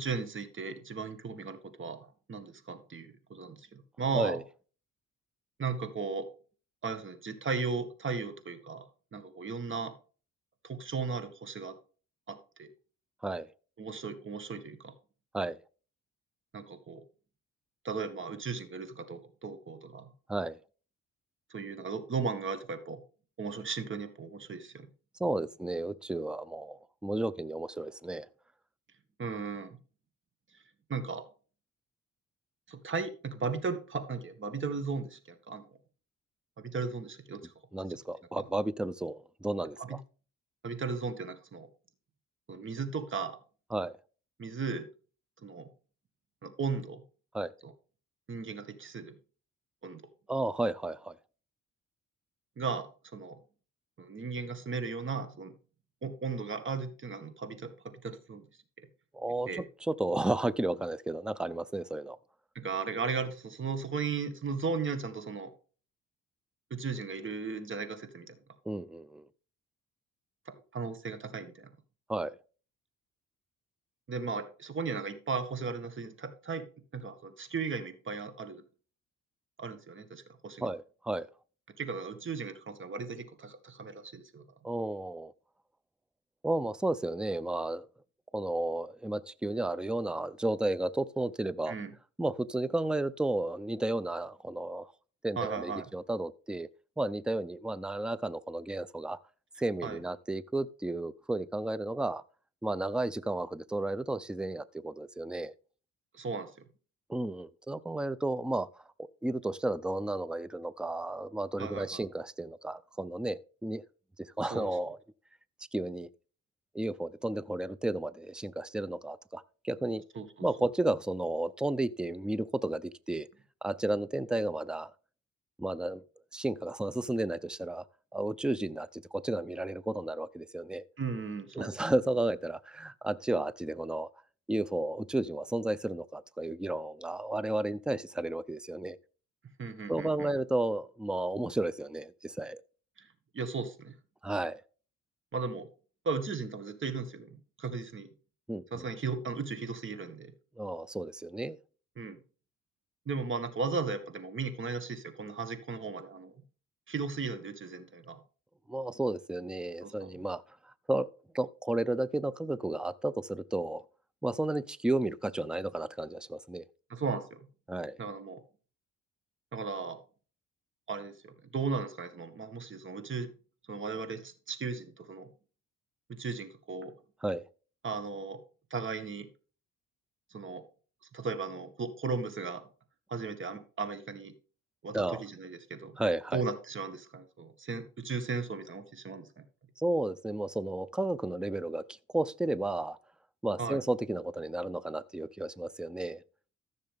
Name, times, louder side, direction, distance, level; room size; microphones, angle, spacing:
voice 1, 0.0-4.4 5.6-6.3 6.8-8.8 9.1-9.9 10.6-11.8 12.3-12.7 13.8-14.9 16.5-17.0 17.8-20.1 21.5-23.0 23.4-24.9 29.2-29.8 30.9-31.2 32.7-35.6 36.6-37.5 39.8-40.0 40.6-41.7 42.5-43.4 44.4-44.9 45.4-45.7 46.4-47.0 47.6-47.7 48.3-49.2 49.8-50.0 52.6-52.9 53.1-53.4 54.0-55.5 56.0-58.5 59.5-59.6 62.6-65.5 66.7-68.4 70.5-71.7 74.1-76.7 76.9-78.6 79.6-80.7 81.8-84.5 91.7-91.9 95.4-95.9 99.8-100.0 106.1-106.5 111.6-112.0 114.4-114.7 120.2-120.3 131.0-131.8 139.6-140.3 143.0-143.1 143.3-143.9 145.3-145.7 146.1-148.1 148.7-150.3 152.0-152.2 153.1-156.3 156.9-158.2 159.8-160.1 166.9-167.5 168.0-168.4 169.5-170.0 170.9-173.3 173.7-175.3 176.1-176.9 177.8-178.4 178.7-179.3 180.3-180.6 181.1-182.6 183.1-184.3 184.8-185.9 186.3-189.4 193.6-193.8, right 4 dB, 40° right, 1.9 m, -36 dB
voice 2, 25.2-28.3 37.7-40.0 43.7-44.0 47.3-47.5 50.3-51.2 59.1-62.2 68.7-69.2 72.1-72.3 80.6-81.3 84.6-85.3 86.4-87.9 88.3-91.8 92.2-94.9 95.2-96.7 97.0-99.2 99.6-102.2 102.6-105.5 107.1-108.7 109.0-113.8 114.2-115.0 115.7-116.1 116.7-120.0 120.4-123.3 123.6-124.9 125.6-126.0 126.3-127.8 128.1-130.8 131.6-134.1 134.5-139.0 139.9-142.6 144.2-144.6 148.5-148.9 150.6-151.6 158.7-160.4 160.9-161.1 161.3-163.8 164.2-166.6 167.7-168.0 177.2-177.4 184.9-185.2 186.0-186.4 189.8-191.8 192.1-193.0 193.4-196.2, right 2 dB, 5° right, 0.5 m, -33 dB
14.5 x 6.7 x 3.5 m
cardioid pair, 90°, 30 cm